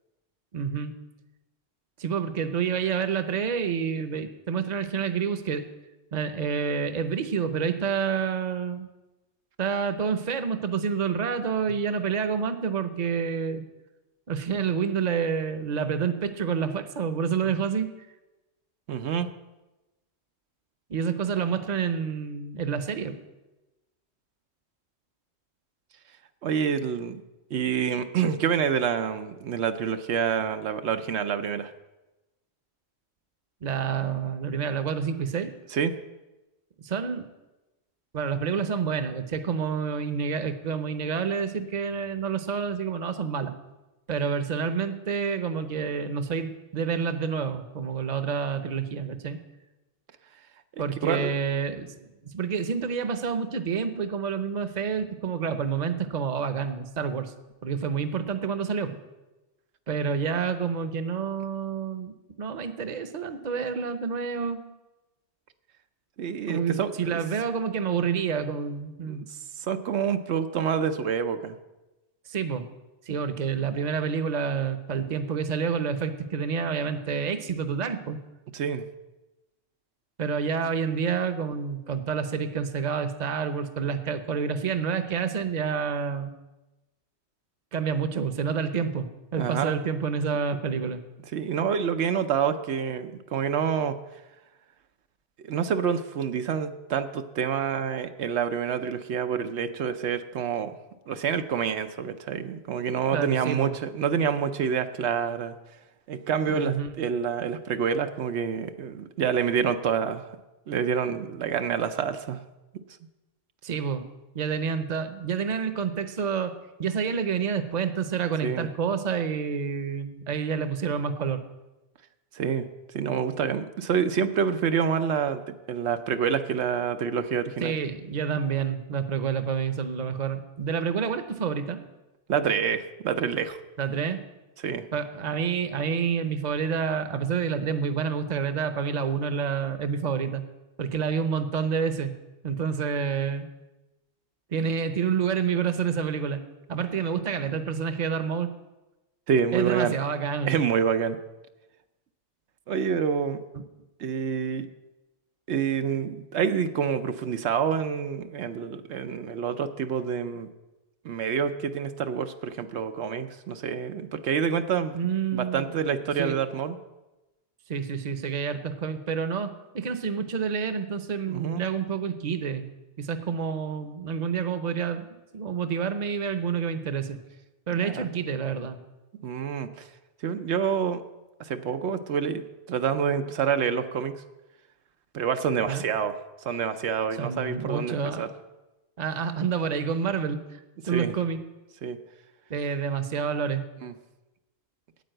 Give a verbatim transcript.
Ujú. Sí, pues, porque tú ibas a ver la tres y ve- te muestran al general Grievous que eh, eh, es brígido, pero ahí está, está todo enfermo, está tosiendo todo el rato y ya no pelea como antes porque al final el Windows le, le apretó el pecho con la fuerza, pues, por eso lo dejó así. Ujú. Y esas cosas las muestran en, en la serie. Oye, el- ¿y qué opinas de la, de la trilogía, la, la original, la primera? La, la primera, la cuatro, cinco y seis ¿Sí? son, bueno, las películas son buenas, ¿cachai? Es como, innega- es como innegable decir que no lo son, así como no, son malas. Pero personalmente, como que no soy de verlas de nuevo, como con la otra trilogía, ¿cachai? Es que igual, Porque, porque siento que ya ha pasado mucho tiempo y como los mismos efectos, como claro, por el momento es como, oh, bacán, Star Wars, porque fue muy importante cuando salió. Pero ya como que no, no me interesa tanto verlas de nuevo. sí, es Como que que son, si las veo, como que me aburriría. Como, mm. son como un producto más de su época. Sí, pues. Sí, porque la primera película, para el tiempo que salió, con los efectos que tenía, obviamente éxito total, pues. Sí. Pero ya hoy en día, con, con todas las series que han sacado de Star Wars, con las ca- coreografías nuevas que hacen, ya cambia mucho, pues. Se nota el tiempo, el paso del Ajá. tiempo en esas películas. Sí, no, y lo que he notado es que como que no, no se profundizan tantos temas en la primera trilogía por el hecho de ser como recién el comienzo, ¿cachai? Como que no Claro, tenían sí, pues. mucha, no tenían muchas ideas claras. En cambio, en las, Ujú. en la- en las precuelas como que ya le metieron toda, le dieron la carne a la salsa. Sí, pues. Ya tenían, ta- ya tenían el contexto, ya sabían lo que venía después, entonces era Sí, conectar cosas y ahí ya le pusieron más color. sí, sí, no me gusta. Soy, siempre he preferido más la- las precuelas que la trilogía original. Sí, yo también. Las precuelas para mí son lo mejor. De la precuela, ¿cuál es tu favorita? La tres la tres lejos. ¿La tres? Sí. A mí, a mí mi favorita, a pesar de que la tres es muy buena, me gusta Caleta, para mí la uno es, la, es mi favorita. Porque la vi un montón de veces. Entonces, tiene, tiene un lugar en mi corazón esa película. Aparte que me gusta Caleta el personaje de Darth Maul. Sí, es muy Es bacán. demasiado Es bacán. muy bacán. Oye, pero eh, eh, ¿hay como profundizado en, en, en- en los otros tipos de medios que tiene Star Wars, por ejemplo, cómics? No sé, porque ahí te cuentan bastante de la Mm, historia de Darth sí, Maul. sí, sí, sí, sé que hay hartos cómics, pero no, es que no soy mucho de leer, entonces le hago un Ujú. poco el quite. Quizás como algún día como podría así como motivarme y ver alguno que me interese. Pero le he hecho el Ah. quite, la verdad. Mm. Sí, yo hace poco estuve le- tratando de empezar a leer los cómics, pero igual son ¿Ya? demasiados, son demasiados y no sabéis Son por dónde muchos. empezar. Ah, ah, anda por ahí con Marvel, con los Sí, cómics. sí. Es demasiado lore. Mm.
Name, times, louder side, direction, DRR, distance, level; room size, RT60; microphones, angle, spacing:
voice 1, 0.5-1.0 2.0-5.7 6.1-8.9 9.6-13.6 14.3-17.9 20.9-23.2 33.6-35.5 36.8-37.3 38.1-43.5 44.1-49.4 50.8-57.3 57.6-59.0 59.9-62.1 62.4-64.6 66.5-69.2 72.3-72.7 73.1-78.2 80.2-86.3 87.7-91.0 103.1-103.7 106.5-106.9 113.6-114.1 114.3-116.5 116.8-121.4 127.6-131.8 133.8-134.2 134.9-140.4 140.8-142.1 142.4-143.5 144.5-146.4 146.7-148.5 149.5-150.5 164.9-165.6 166.2-166.3 167.7-172.7 173.0-177.2 177.7-178.8 185.6-185.8 187.2-188.3 189.0-190.6 190.9-191.4 192.5-193.6, right 6 dB, 45° right, 10 dB, 0.8 m, -28 dB
voice 2, 18.9-19.3 26.4-27.2 27.5-31.7 35.7-35.9 51.0-51.3 66.2-67.2 69.1-69.3 69.7-71.6 78.5-78.8 89.4-89.7 91.3-93.9 95.4-100.7 101.1-105.5 106.1-110.3 110.7-112.4 118.4-118.7 122.3-122.6 122.9-125.4 125.7-127.7 132.3-133.6 134.6-134.8 149.3-149.9 150.5-151.2 152.7-153.4 154.0-154.7 155.5-160.5 161.0-164.9 165.3-166.8 171.3-171.6 177.7-178.1 179.2-179.9 180.2-181.0 181.4-184.1 185.1-186.1 186.5-188.3 190.8-191.1 191.8-192.0 193.8-193.9, right 7 dB, 85° right, 9 dB, 1.0 m, -27 dB
9.1 x 8.7 x 7.7 m, 1.1 s
omnidirectional pair, 1.1 m